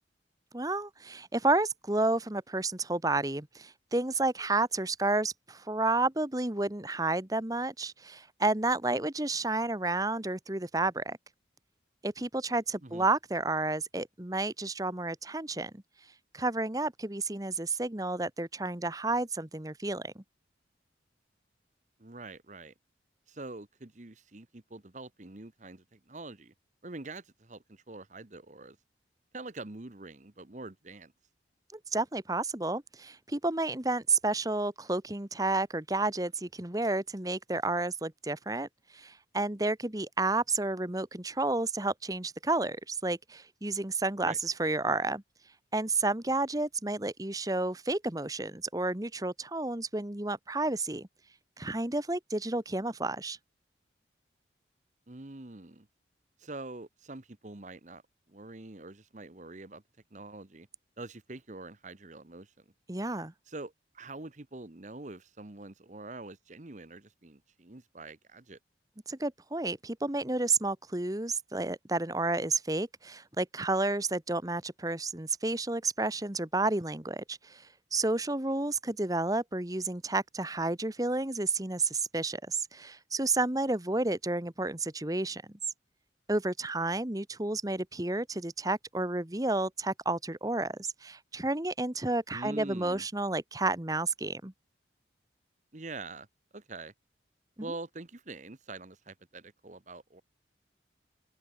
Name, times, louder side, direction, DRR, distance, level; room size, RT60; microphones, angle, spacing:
voice 1, 0.5-11.2 12.0-15.7 16.3-20.2 31.9-38.7 38.9-45.2 45.7-51.1 51.6-53.4 62.9-63.3 69.1-85.4 86.3-94.5, right 2 dB, 20° right, 1.3 m, -31 dB
voice 2, 22.0-22.7 23.3-26.5 26.8-28.8 29.3-31.1 44.2-44.4 55.1-55.9 56.4-58.0 58.3-59.8 60.1-60.7 61.0-62.5 63.5-68.6 92.3-93.0 95.7-96.3 96.5-96.9 97.6-100.2, right 2 dB, 40° right, 1.1 m, -45 dB
open air
head